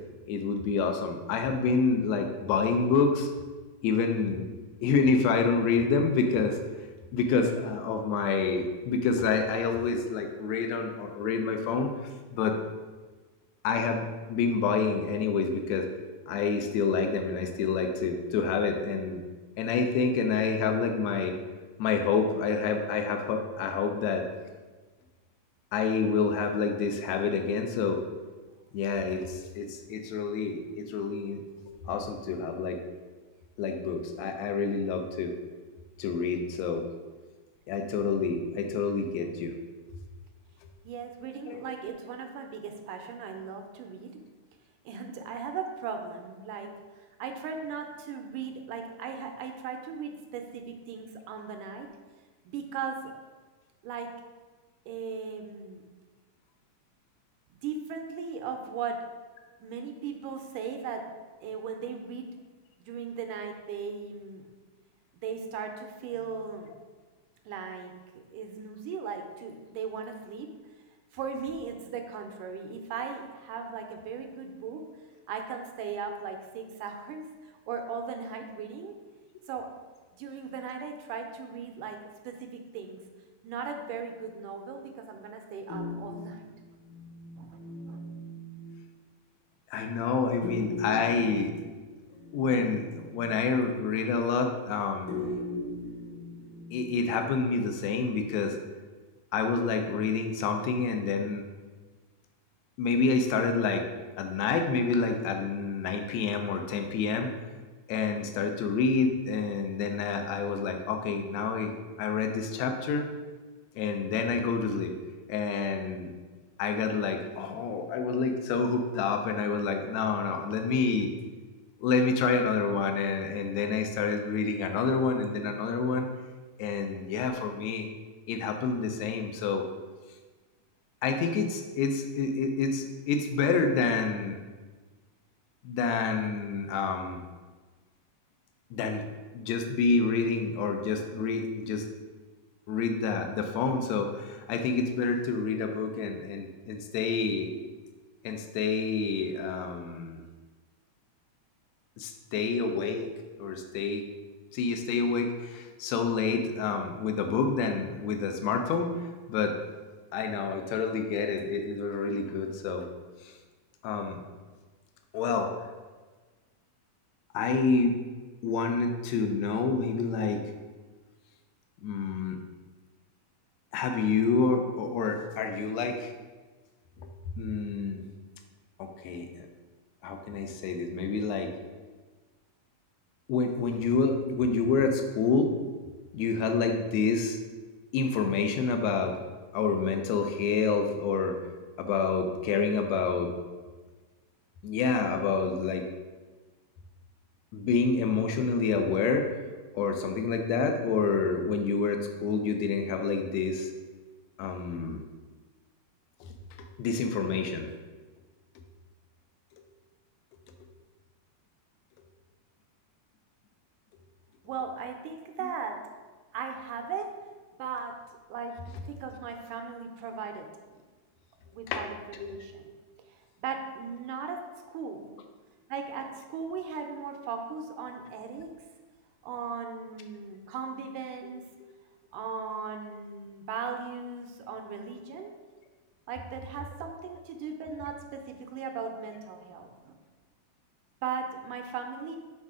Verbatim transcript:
It would be awesome. I have been like buying books, even even if I don't read them, because because uh, of my because I, I always like read on or read my phone, but I have been buying anyways because I still like them and I still like to to have it, and and I think and I have like my my hope. I have I have ho- I hope that I will have like this habit again. So yeah, it's it's it's really it's really awesome to have like like books. I, I really love to to read. So I totally I totally get you. Yes, reading, like, it's one of my biggest passion. I love to read. And I have a problem. Like, I try not to read, like, I, ha- I try to read specific things on the night because, like, um, differently of what many people say that uh, when they read during the night, they, they start to feel like snoozy, like to they want to sleep. For me, it's the contrary. If I have like a very good book, I can stay up like six hours or all the night reading. So during the night, I try to read like specific things, not a very good novel because I'm gonna stay up all night. I know. I mean, I when when I read a lot, um, it, it happened to me the same because I was like reading something and then maybe I started like at night, maybe like at nine p m or ten p m and started to read. And then I, I was like, okay, now I, I read this chapter and then I go to sleep. And I got like, oh, I was like so hooked up and I was like, no, no, let me, let me try another one. And, and then I started reading another one and then another one. And yeah, for me, it happened the same. So I think it's it's it, it's it's better than than um, than just be reading or just read just read the, the phone. So I think it's better to read a book and, and, and stay and stay um, stay awake or stay see you stay awake so late um, with a book than with a smartphone. But I know I totally get it. It is really good. So um, well, I wanted to know maybe like mm, have you or, or are you like mm, okay, how can I say this? Maybe like when when you when you were at school, you had like this information about our mental health or about caring about yeah about like being emotionally aware or something like that, or when you were at school you didn't have like this um this information. Well, I think that I have it, but like because my family provided with that information, but not at school. Like at school, we had more focus on ethics, on convivence, on values, on religion. Like that has something to do, but not specifically about mental health. But my family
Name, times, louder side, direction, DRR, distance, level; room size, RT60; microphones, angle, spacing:
voice 1, 0.3-3.3 3.8-4.4 4.8-6.6 7.1-12.6 13.6-15.9 16.3-19.2 19.6-21.3 21.8-24.2 25.7-28.0 28.7-32.8 33.6-35.3 36.0-36.8 37.7-39.5 41.5-41.6 89.7-91.5 92.3-95.1 96.7-98.6 99.3-101.5 102.8-103.8 104.2-107.3 107.9-111.7 112.0-113.1 113.7-114.9 115.3-116.2 116.6-121.1 121.8-126.1 126.6-127.9 128.3-129.7 131.0-134.4 135.6-137.2 138.7-139.0 139.3-141.8 142.7-147.5 148.2-150.2 152.0-153.1 153.4-154.1 154.5-158.9 159.3-159.6 160.1-162.9 163.2-163.3 163.8-164.2 165.1-165.5 167.3-168.0 168.4-170.4 171.8-172.4 173.7-176.1 177.0-177.1 177.4-178.0 178.8-179.3 180.0-181.5 183.3-185.5 186.1-187.4 187.9-189.2 189.5-191.3 191.8-193.3 194.6-195.8 197.5-199.3 199.7-203.7 204.4-205.0 206.2-206.3 206.8-207.7 221.7-221.8 222.2-222.3 231.6-231.7, left 5 dB, 80° left, 5 dB, 1.6 m, -28 dB
voice 2, 40.8-44.2 44.9-46.7 47.2-51.9 52.5-53.1 53.8-54.1 54.9-55.8 57.5-59.1 59.6-61.1 61.4-62.3 62.8-64.4 65.1-66.7 67.5-70.5 71.1-74.8 75.3-78.9 79.5-79.7 80.2-83.0 83.4-86.5 87.4-87.6 87.9-88.0 214.4-215.8 216.3-217.2 217.6-218.0 218.3-218.6 218.8-220.8 221.5-222.7 223.1-225.1 225.7-228.6 229.2-231.4 232.1-235.4 236.1-239.9 241.0-242.2, right 6 dB, 80° right, 5 dB, 2.1 m, -38 dB
sound 1, 85.7-88.8 90.4-93.4 95.1-97.3, left 2 dB, 65° left, 1.3 m, -39 dB
6.6 x 3.6 x 4.8 m, 1.3 s
omnidirectional pair, 3.7 m